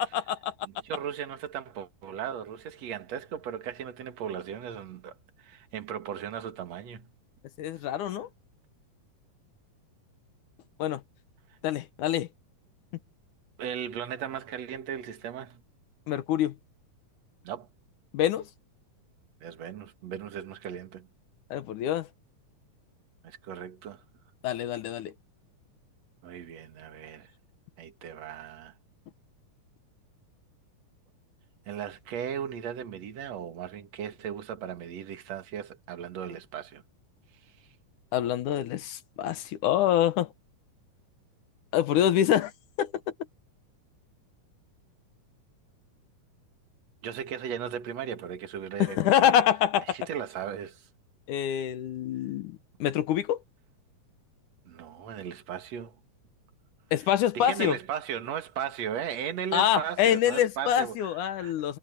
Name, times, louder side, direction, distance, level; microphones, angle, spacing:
voice 1, 0.1-0.5 7.6-8.3 10.8-11.0 11.6-12.3 16.1-16.5 18.1-18.5 21.5-22.1 24.4-25.1 38.1-40.3 41.7-42.5 42.8-42.9 48.8-50.0 51.3-53.4 56.9-57.7 59.5-61.8, left 10 dB, 75° left, 2.3 m, -26 dB
voice 2, 0.6-7.1 13.6-15.6 17.4-17.7 19.4-21.1 23.2-24.0 26.2-27.3 27.8-28.7 31.7-36.8 37.6-37.7 47.0-49.3 49.9-50.9 51.4-51.6 54.7-56.0 57.0-57.1 57.3-61.7, right 9 dB, 55° right, 2.9 m, -37 dB
omnidirectional pair, 3.9 m